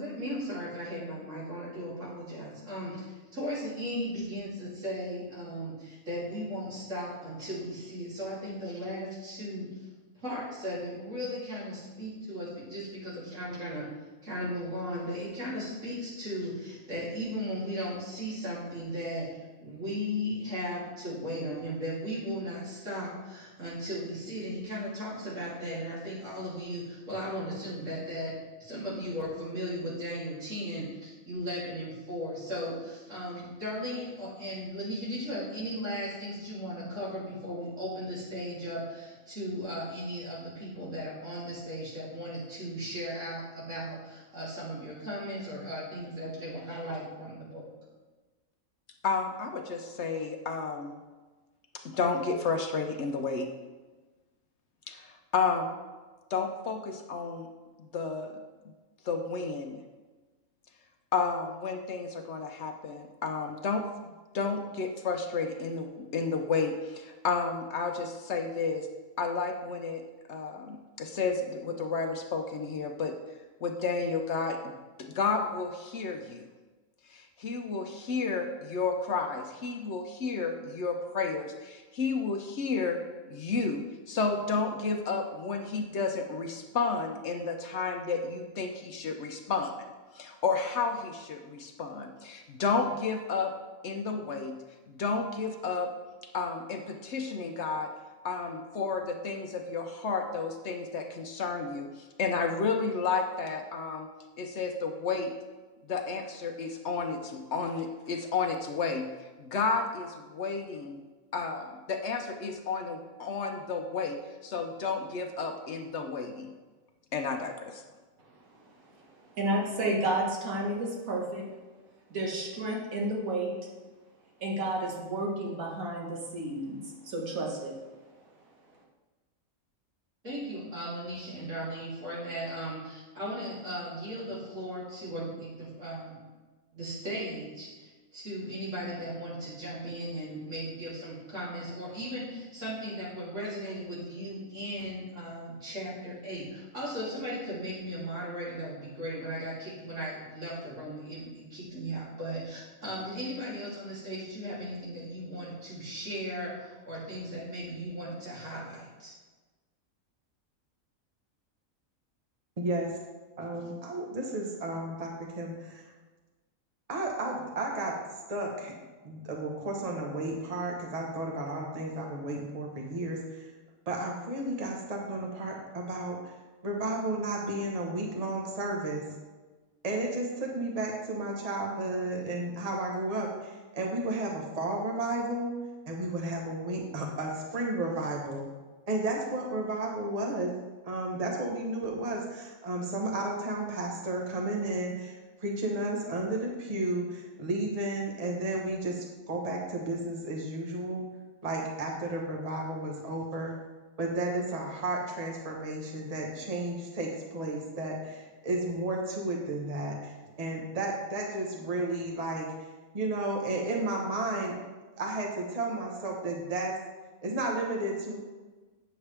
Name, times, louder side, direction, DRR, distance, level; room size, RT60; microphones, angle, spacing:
voice 1, 0.0-9.7 10.1-13.9 14.2-28.3 28.6-47.7 130.2-136.2 136.7-159.1, equal, 65° right, -8 dB, 3.4 m, -37 dB
voice 2, 49.0-51.0 51.7-53.5 54.9-55.7 56.3-57.5 57.9-58.3 59.0-59.8 61.1-68.9 69.2-70.0 70.3-73.1 73.6-76.5 77.1-83.0 83.3-89.9 90.1-93.5 93.8-94.6 94.9-95.9 96.3-97.9 98.2-104.1 104.4-105.3 105.9-109.1 109.4-111.0 111.3-116.5 117.1-117.8, left 4 dB, 60° left, 5 dB, 0.9 m, -32 dB
voice 3, 119.3-121.5 122.1-123.5 124.4-127.8, right 1 dB, 85° right, -1 dB, 1.7 m, -31 dB
voice 4, 162.6-163.0 163.4-165.8 166.9-168.0 168.3-168.7 169.0-173.5 173.9-176.3 176.6-179.1 179.8-185.5 185.9-188.4 188.9-190.5 190.8-201.0 201.4-203.6 204.0-214.6 215.0-216.8 217.2-218.2, right 2 dB, 30° right, -1 dB, 1.1 m, -33 dB
8.8 x 7.0 x 3.3 m, 1.3 s
omnidirectional pair, 1.4 m